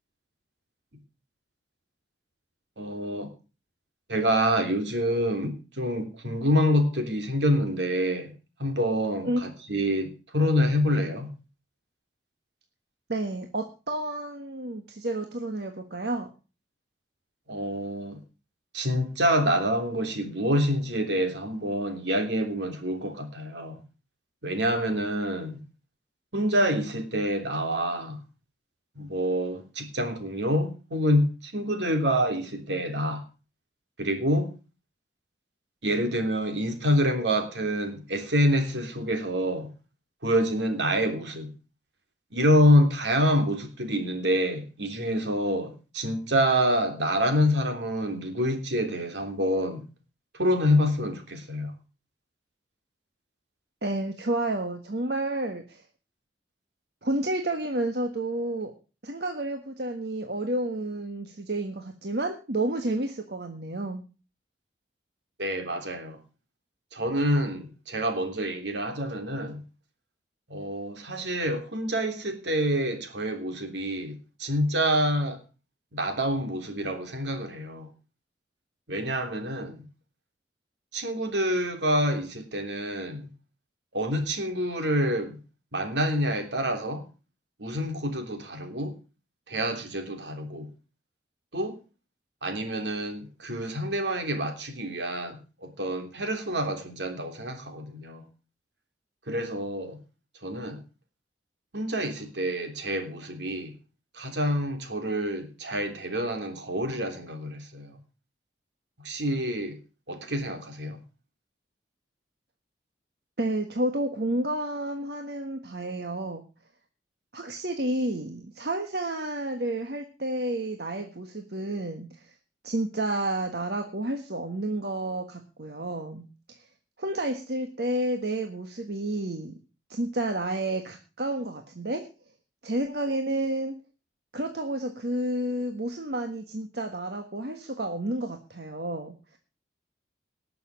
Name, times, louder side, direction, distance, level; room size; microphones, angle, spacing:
voice 1, 2.8-3.3 4.1-8.3 8.6-11.3 17.5-18.2 18.7-23.8 24.4-25.6 26.3-28.2 28.9-33.3 34.0-34.5 35.8-39.7 40.2-41.5 42.3-49.8 50.3-51.7 65.4-66.2 66.9-69.6 70.5-75.4 75.9-77.9 78.9-79.9 80.9-83.3 83.9-85.4 85.7-87.1 87.6-89.0 89.5-90.7 91.5-91.8 92.4-98.2 99.3-100.0 100.4-100.8 101.7-103.7 104.1-108.0 109.0-109.8 110.1-111.0, equal, 90° right, 3.2 m, -27 dB
voice 2, 13.1-16.3 53.8-55.8 57.0-58.7 59.0-64.0 113.4-116.4 117.3-122.3 122.6-126.2 127.0-129.5 129.9-132.1 132.6-133.7 134.3-139.1, right 1 dB, 65° right, 1.5 m, -30 dB
19.0 x 6.9 x 6.3 m
head